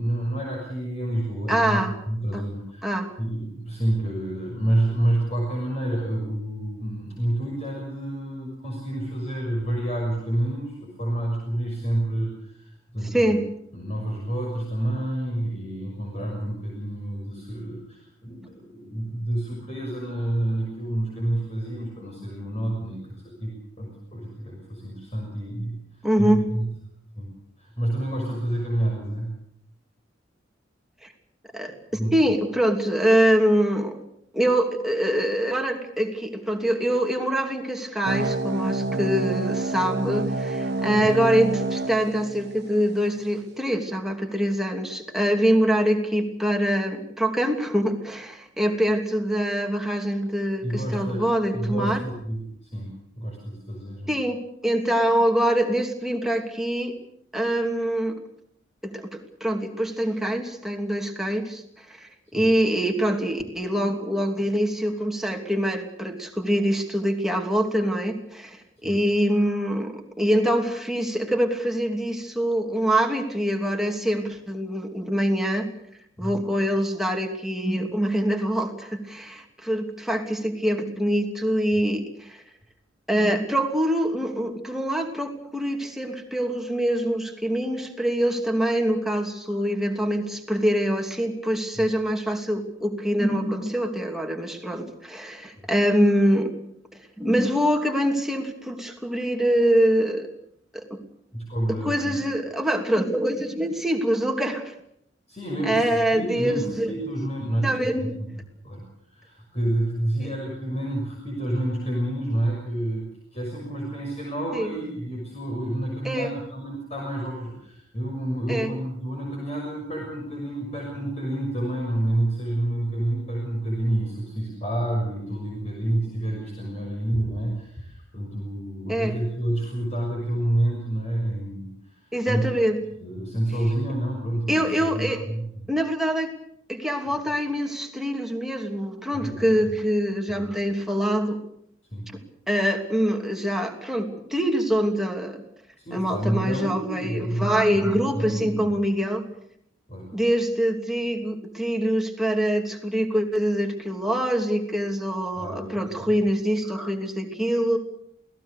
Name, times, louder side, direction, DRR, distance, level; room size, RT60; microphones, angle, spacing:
voice 1, 0.0-1.8 2.1-2.9 3.2-13.4 13.7-25.8 26.2-26.7 27.2-29.4 31.9-32.1 41.0-41.1 50.6-51.3 51.5-54.1 62.3-62.4 68.8-68.9 76.2-76.4 95.6-95.7 101.3-102.2 105.3-108.1 108.6-108.9 109.1-132.5 133.0-135.5 139.1-139.5 140.3-140.5 141.9-142.1 145.8-148.5 149.9-150.1 155.3-156.1, right 1 dB, 35° left, -1 dB, 6.5 m, -29 dB
voice 2, 1.5-1.9 2.3-2.4 2.8-3.1 13.0-13.4 26.0-26.4 31.0-31.1 31.5-34.0 34.3-52.0 54.1-56.9 57.3-58.2 58.8-75.7 76.2-82.4 83.1-96.5 96.9-100.3 100.7-101.0 101.7-104.7 105.6-106.9 107.6-108.0 110.2-110.3 114.5-114.7 116.0-116.3 118.5-118.7 128.9-129.1 132.1-132.8 134.5-135.2 135.7-136.3 136.7-141.4 142.5-145.4 145.9-149.2 150.1-157.8, equal, ahead, 2 dB, 2.9 m, -24 dB
sound 1, 38.1-43.1, right 2 dB, 55° right, 1.5 m, -28 dB
29.0 x 18.0 x 6.7 m, 0.73 s
head